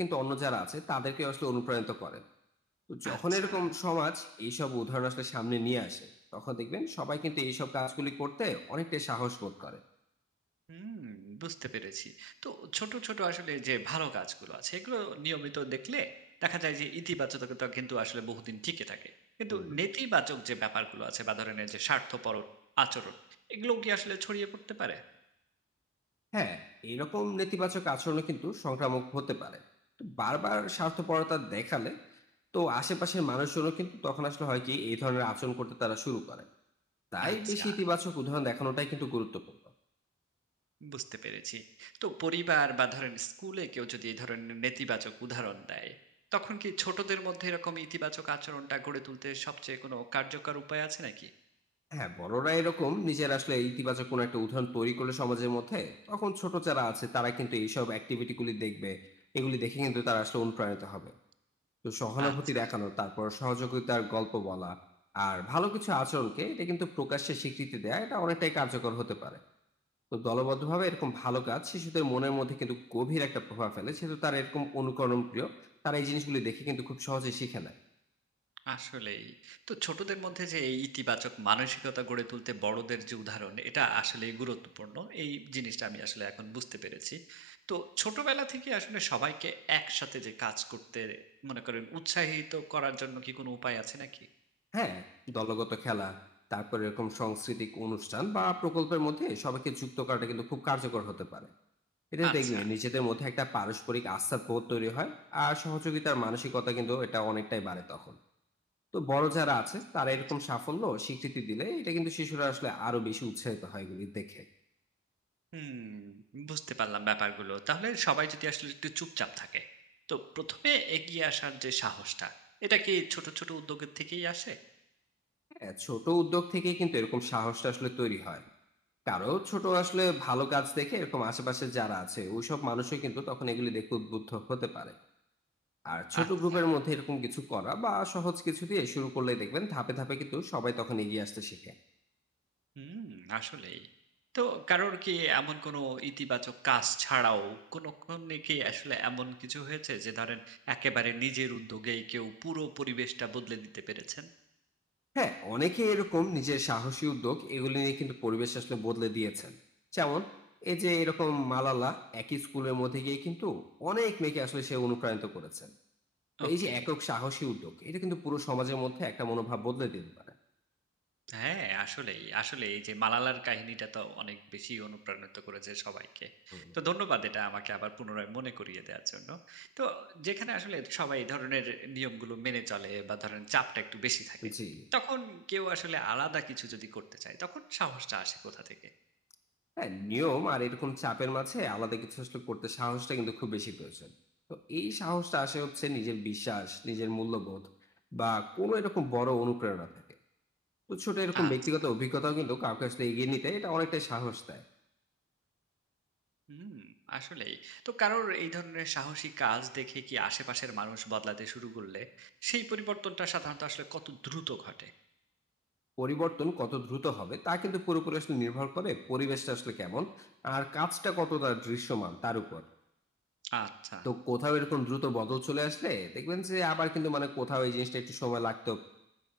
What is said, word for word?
কিন্তু অন্য যারা আছে তাদেরকে আসলে অনুপ্রাণিত করে। তো যখন আচ্ছা। এরকম সমাজ এইসব উদাহরণ আসলে সামনে নিয়ে আসে, তখন দেখবেন সবাই কিন্তু এইসব কাজগুলি করতে অনেকটাই সাহস বোধ করে। হুম, বুঝতে পেরেছি। তো ছোট, ছোট আসলে যে ভালো কাজগুলো আছে এগুলো নিয়মিত দেখলে দেখা যায় যে ইতিবাচকতা কিন্তু আসলে বহুদিন টিকে থাকে। কিন্তু হুম। নেতিবাচক যে ব্যাপারগুলো আছে বা ধরেন এই যে স্বার্থপর আচরণ এগুলোও কি আসলে ছড়িয়ে পড়তে পারে? হ্যাঁ, এরকম নেতিবাচক আচরণও কিন্তু সংক্রামক হতে পারে। তো বারবার স্বার্থপরতা দেখালে তো আশেপাশের মানুষজনও কিন্তু তখন আসলে হয় কি এই ধরনের আচরণ করতে তারা শুরু করে। তাই বেশি আচ্ছা। ইতিবাচক উদাহরণ দেখানোটাই কিন্তু গুরুত্বপূর্ণ। বুঝতে পেরেছি। তো পরিবার বা ধরেন স্কুলে কেউ যদি এই ধরনের নেতিবাচক উদাহরণ দেয়, তখন কি ছোটদের মধ্যে এরকম ইতিবাচক আচরণটা গড়ে তুলতে সবচেয়ে কোনো কার্যকর উপায় আছে নাকি? হ্যাঁ, বড়রা এরকম নিজের আসলে ইতিবাচক কোনো একটা উদাহরণ তৈরি করলে সমাজের মধ্যে, তখন ছোট যারা আছে তারা কিন্তু এইসব অ্যাক্টিভিটি গুলি দেখবে। এগুলি দেখে কিন্তু তারা আসলে অনুপ্রাণিত হবে। তো সহানুভূতি আচ্ছা। দেখানো, তারপর সহযোগিতার গল্প বলা আর ভালো কিছু আচরণকে এটা কিন্তু প্রকাশ্যে স্বীকৃতি দেয়া, এটা অনেকটাই কার্যকর হতে পারে। তো দলবদ্ধভাবে এরকম ভালো কাজ শিশুদের মনের মধ্যে কিন্তু গভীর একটা প্রভাব ফেলে। যেহেতু তারা এরকম অনুকরণ প্রিয়, তারা এই জিনিসগুলি দেখে কিন্তু খুব সহজেই শিখে নেয়। আসলেই। তো ছোটদের মধ্যে যে এই ইতিবাচক মানসিকতা গড়ে তুলতে বড়দের যে উদাহরণ, এটা আসলেই গুরুত্বপূর্ণ। এই জিনিসটা আমি আসলে এখন বুঝতে পেরেছি। তো ছোটবেলা থেকে আসলে সবাইকে একসাথে যে কাজ করতে মনে করেন উৎসাহিত করার জন্য কি কোনো উপায় আছে নাকি? হ্যাঁ, দলগত খেলা, তারপর এরকম সাংস্কৃতিক অনুষ্ঠান বা প্রকল্পের মধ্যে সবাইকে যুক্ত করাটা কিন্তু খুব কার্যকর হতে পারে। এটা আচ্ছা। দেখবেন নিজেদের মধ্যে একটা পারস্পরিক আস্থার বোধ তৈরি হয়। আর সহযোগিতার মানসিকতা কিন্তু এটা অনেকটাই বাড়ে তখন। তো বড় যারা আছে তারা এরকম সাফল্য স্বীকৃতি দিলে এটা কিন্তু শিশুরা আসলে আরো বেশি উৎসাহিত হয় এগুলি দেখে। হুম, বুঝতে পারলাম ব্যাপারগুলো। তাহলে সবাই যদি আসলে একটু চুপচাপ থাকে, তো প্রথম এ এগিয়ে আসার যে সাহসটা, এটা কি ছোট, ছোট উদ্যোগের থেকেই আসে? হ্যাঁ, ছোট উদ্যোগ থেকে কিন্তু এরকম সাহসটা আসলে তৈরি হয়। কারো ছোট আসলে ভালো কাজ দেখে এরকম আশেপাশে যারা আছে ওইসব মানুষও কিন্তু তখন এগুলি দেখে উদ্বুদ্ধ হতে পারে। আর ছোট আচ্ছা। গ্রুপের মধ্যে এরকম কিছু করা বা সহজ কিছু দিয়ে শুরু করলে দেখবেন ধাপে ধাপে কিন্তু সবাই তখন এগিয়ে আসতে শিখে। হুম, আসলেই। তো কারোর কি এমন কোনো ইতিবাচক কাজ ছাড়াও কোনক্ষণে কি আসলে এমন কিছু হয়েছে যে ধরেন একেবারে নিজের উদ্যোগেই কেউ পুরো পরিবেশটা বদলে দিতে পেরেছেন? হ্যাঁ, অনেকে এরকম নিজের সাহসী উদ্যোগ এগুলি নিয়ে কিন্তু পরিবেশ আসলে বদলে দিয়েছেন। যেমন এই যে এরকম মালালা একই স্কুলের মধ্যে গিয়ে কিন্তু অনেক মেয়েকে আসলে সে অনুপ্রাণিত করেছেন। তো এই যে ওকে। একক সাহসী উদ্যোগ এটা কিন্তু পুরো সমাজের মধ্যে একটা মনোভাব বদলে দিতে পারে। হ্যাঁ, আসলেই, আসলে এই যে মালালার কাহিনীটা তো অনেক বেশি অনুপ্রাণিত করেছে সবাইকে। হুম। তো ধন্যবাদ এটা আমাকে আবার পুনরায় মনে করিয়ে দেওয়ার জন্য। তো যেখানে আসলে সবাই এই ধরনের নিয়মগুলো মেনে চলে বা ধরেন চাপটা একটু বেশি থাকে, জি। তখন কেউ আসলে আলাদা কিছু যদি করতে চায়, তখন সাহসটা আসে কোথা থেকে? হ্যাঁ, নিয়ম আর এরকম চাপের মাঝে আলাদা কিছু আসলে করতে সাহসটা কিন্তু খুব বেশি প্রয়োজন। তো এই সাহসটা আসে হচ্ছে নিজের বিশ্বাস, নিজের মূল্যবোধ বা কোনো এরকম বড় অনুপ্রেরণা থেকে। তো ছোট এরকম আচ্ছা। ব্যক্তিগত অভিজ্ঞতাও কিন্তু কাউকে আসলে এগিয়ে নিতে এটা অনেকটাই সাহস দেয়। হুম, আসলেই। তো কারোর এই ধরনের সাহসী কাজ দেখে কি আশেপাশের মানুষ বদলাতে শুরু করলে সেই পরিবর্তনটা সাধারণত আসলে কত দ্রুত ঘটে? পরিবর্তন কত দ্রুত হবে তা কিন্তু পুরোপুরি আসলে নির্ভর করে পরিবেশটা আসলে কেমন আর কাজটা কতটা দৃশ্যমান তার উপর। আচ্ছা। তো কোথাও এরকম দ্রুত বদল চলে আসলে দেখবেন যে আবার কিন্তু মানে কোথাও এই জিনিসটা একটু সময় লাগতো।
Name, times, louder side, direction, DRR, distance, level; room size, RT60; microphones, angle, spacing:
voice 1, 0.0-2.2 2.9-9.8 19.5-19.8 26.3-29.6 30.0-32.0 32.5-36.4 37.1-39.4 51.9-59.0 59.3-61.1 61.8-64.8 65.1-69.4 70.1-75.5 75.8-77.7 94.7-96.2 96.5-101.5 102.1-108.2 108.9-114.4 125.6-128.4 129.1-134.9 135.8-141.7 155.2-159.6 159.9-160.2 160.6-165.7 166.4-170.1 176.5-176.7 184.5-184.9 189.8-194.1 194.5-197.6 198.1-199.9 200.9-204.6 216.0-222.6 224.0-228.8, left 2 dB, 15° left, 10 dB, 0.4 m, -33 dB
voice 2, 3.0-3.7 10.7-16.1 16.4-19.0 19.4-22.4 22.8-23.1 23.5-25.0 37.2-37.8 40.8-45.9 46.3-51.3 62.2-62.6 78.7-94.1 102.2-102.6 115.5-119.6 120.1-122.3 122.6-124.6 136.1-136.7 142.8-143.9 144.3-154.3 166.4-166.8 171.3-184.4 184.9-188.6 201.3-201.5 206.5-214.9 223.5-224.1, right 7 dB, 75° right, 13 dB, 0.4 m, -35 dB
9.2 x 4.1 x 6.9 m, 0.81 s
head